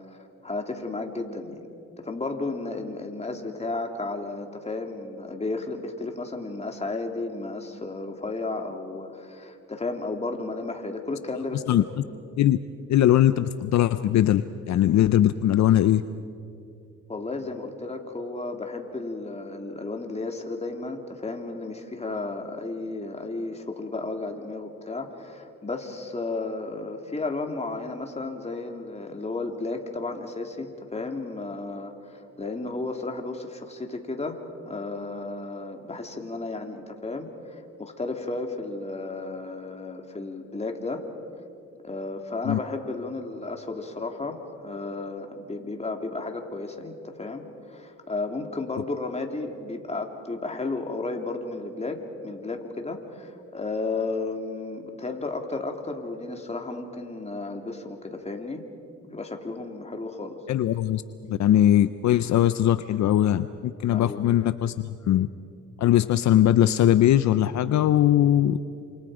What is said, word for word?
هتفرق معاك جدا يعني. انت فاهم برضو ان الم- المقاس بتاعك على، انت فاهم، بيخلف بيختلف مثلا من مقاس عادي لمقاس رفيع، او انت فاهم، او برضو ملامح رياضية، كل الكلام ده اصلا بيختلف. ايه ال- إيه الالوان اللي انت بتفضلها في البدل؟ يعني البدل بتكون الوانها ايه؟ والله زي ما قلت لك، هو بحب ال- الالوان اللي هي الساده دايما، انت فاهم، اللي مش فيها اي اي شغل بقى وجع دماغ وبتاع. بس آه، في الوان معينه مثلا زي ال- اللي هو البلاك طبعا اساسي، انت فاهم، آه، لان هو صراحه بيوصف شخصيتي كده. آه، بحس ان انا يعني، انت فاهم، مختلف شويه في ال في البلاك ده. آه، فانا مم. بحب اللون الاسود الصراحه. آه، بي- بيبقى بيبقى حاجه كويسه يعني، انت فاهم. آه، ممكن برضو الرمادي بيبقى بيبقى حلو قريب برضو من البلاك من البلاك وكده. آم، بيتهيألي دول اكتر اكتر لونين الصراحة ممكن آه، البسهم وكده، فاهمني، بيبقى شكلهم حلو خالص. حلو قوي يا اسطى، يعني كويس قوي يا اسطى، ذوقك حلو قوي. يعني ممكن ابقى اخد ايوه. منك مثلا البس مثلا بدله ساده بيج ولا حاجه، و...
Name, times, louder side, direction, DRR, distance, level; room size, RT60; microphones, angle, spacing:
voice 1, 0.1-1.7 2.0-11.8 17.1-41.0 41.8-58.6 59.0-60.4 63.9-64.2, left 3 dB, 20° left, 3 dB, 3.0 m, -33 dB
voice 2, 12.9-16.0 42.4-42.6 60.5-61.0 61.3-65.3 65.8-68.6, left 12 dB, 65° left, 13 dB, 0.7 m, -20 dB
29.0 x 27.5 x 5.0 m, 2.5 s
cardioid pair, 90°, 30 cm